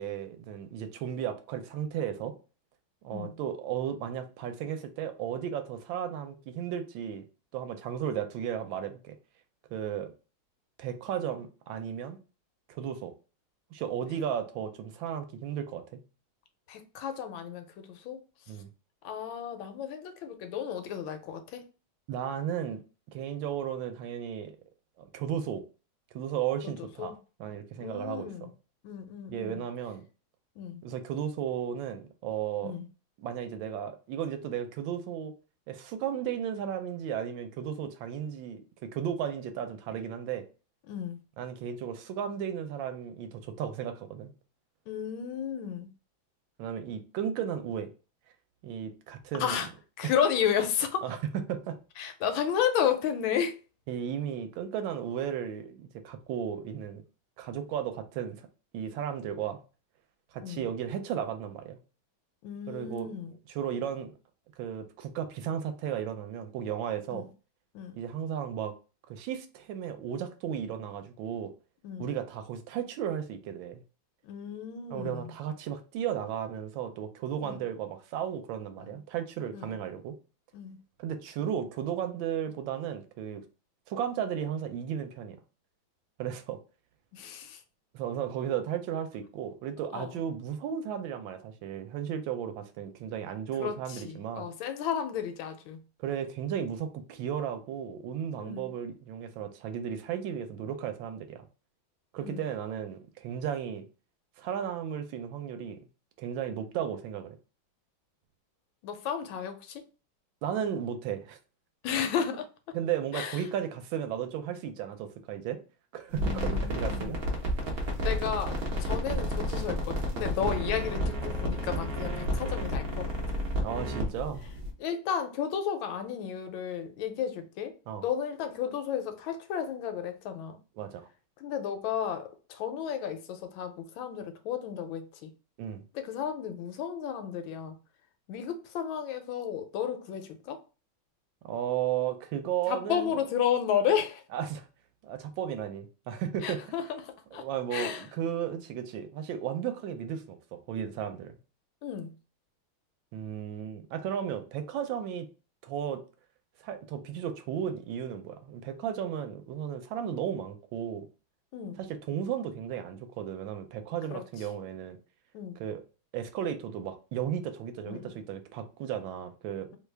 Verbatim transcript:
는 이제 좀비 아포칼립스 상태에서 어, 음. 또 어, 만약 발생했을 때 어디가 더 살아남기 힘들지 또 한번 장소를 내가 두 개를 말해볼게. 그 백화점 아니면 교도소. 혹시 어디가 더 좀 살아남기 힘들 것 같아? 백화점 아니면 교도소? 음. 아, 나 한번 생각해 볼게. 너는 어디가 더 나을 것 같아? 나는 개인적으로는 당연히 어, 교도소. 교도소가 훨씬 좋다. 교도소? 나는 이렇게 생각을 하고 음, 있어. 음, 음, 이게 음, 왜냐면 음, 그래서 교도소는 어 음. 만약 이제 내가 이건 이제 또 내가 교도소에 수감돼 있는 사람인지 아니면 교도소장인지 그 교도관인지에 따라 좀 다르긴 한데 음. 나는 개인적으로 수감돼 있는 사람이 더 좋다고 생각하거든. 음. 왜냐면 이 끈끈한 우애, 이 아, 같은 그런 이유였어? 나 상상도 못했네. 이 이미 끈끈한 우애를 이제 갖고 있는 가족과도 같은 사- 이 사람들과 같이 음, 여기를 헤쳐나간단 말이야. 그리고 음, 주로 이런 그 국가 비상사태가 일어나면 꼭 영화에서 음, 음, 이제 항상 막 그 시스템의 오작동이 일어나가지고 음, 우리가 다 거기서 탈출을 할 수 있게 돼. 그럼 우리가 다 음, 같이 막 뛰어나가면서 또 음, 교도관들과 막 싸우고 그런단 말이야. 탈출을 음, 감행하려고. 음. 근데 주로 교도관들보다는 그 수감자들이 항상 이기는 편이야. 그래서 그래서 우선 거기서 탈출할 수 있고 우리 또 아주 어, 무서운 사람들이란 말이야. 사실 현실적으로 봤을 때는 굉장히 안 좋은 그렇지. 어, 사람들이지만 센 사람들이지, 아주. 그래 굉장히 무섭고 비열하고 온 음, 방법을 이용해서 자기들이 살기 위해서 노력할 사람들이야. 그렇기 때문에 음. 나는 굉장히 살아남을 수 있는 확률이 굉장히 높다고 생각을 해. 너 싸움 잘해, 혹시? 나는 못해. 근데 뭔가 거기까지 갔으면 나도 좀 할 수 있지 않아졌을까 이제? 거기까지 갔으면? 내가 전에는 교도소 했거든. 근데 너 이야기를 듣고 보니까 나 그냥 백화점이 날 것 같아. 아 진짜? 일단 교도소가 아닌 이유를 얘기해 줄게. 어 너는 일단 교도소에서 탈출할 생각을 했잖아. 맞아. 근데 너가 전우애가 있어서 다 그 사람들을 도와준다고 했지. 응. 근데 그 사람들 무서운 사람들이야. 위급 상황에서 너를 구해줄까? 어 자범으로 그거는 들어온 너를? 아, 자- 아, 자법이라니. 아, 뭐, 그, 그치, 그치. 사실 완벽하게 믿을 수는 없어, 거기 있는 사람들을. 응. 음, 아, 그러면 백화점이 더, 살, 더 비교적 좋은 이유는 뭐야? 백화점은 우선은 사람도 너무 많고, 응. 사실 동선도 굉장히 안 좋거든. 왜냐면 백화점 같은 그렇지. 경우에는 응. 그 에스컬레이터도 막 여기 있다, 저기 있다, 저기 있다, 응. 저기 있다 이렇게 바꾸잖아. 그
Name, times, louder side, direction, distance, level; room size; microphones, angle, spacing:
voice 1, 0.0-2.4 3.0-7.2 7.5-9.2 9.7-10.1 10.8-12.2 12.7-13.1 13.7-16.0 18.5-18.7 22.1-22.8 23.1-24.6 25.0-25.6 26.1-28.5 29.3-30.0 30.8-32.7 33.2-35.3 35.7-40.4 41.4-44.3 46.6-47.9 48.6-49.7 51.0-51.8 53.9-57.0 57.4-58.5 58.7-59.6 60.3-61.8 62.7-64.1 64.6-67.3 67.9-68.7 69.1-71.5 72.0-73.8 74.9-80.1 81.0-83.4 83.9-85.4 86.2-86.6 87.9-94.5 96.0-101.4 102.1-103.8 104.4-105.8 106.2-107.4 110.4-111.4 112.7-115.6 115.9-117.2 120.4-120.5 123.6-124.5 127.9-128.0 130.8-131.1 135.6-135.8 141.4-143.2 144.3-144.7 145.0-146.6 147.3-151.4 153.1-155.3 155.6-156.0 156.6-161.1 161.8-165.0 165.6-165.8 166.1-169.7, right 9 dB, 75° right, 1.3 m, -34 dB
voice 2, 16.7-18.2 19.0-21.7 26.6-27.1 27.8-28.5 28.8-29.6 30.6-30.8 32.6-32.9 40.9-41.2 44.9-45.9 49.4-49.7 50.0-51.1 52.0-53.5 60.4-60.7 62.4-63.3 67.1-67.2 67.7-68.0 71.8-72.1 74.2-75.3 77.4-77.6 78.8-79.0 79.5-79.8 80.5-80.8 87.1-87.6 89.9-90.1 93.6-95.8 98.4-98.7 102.2-102.4 108.8-109.8 111.8-112.4 113.1-113.4 116.2-117.2 118.0-123.1 124.8-127.7 128.0-130.6 131.4-135.3 135.9-137.8 138.3-140.6 142.7-144.2 146.4-147.4 147.7-148.0 151.8-152.1 161.5-161.8 164.1-164.2 165.3-165.6 167.9-168.1, left 8 dB, 80° left, 1.3 m, -33 dB
sound 1, 116.1-124.7, equal, 60° right, 0.6 m, -31 dB
3.2 x 2.3 x 3.2 m
omnidirectional pair, 2.2 m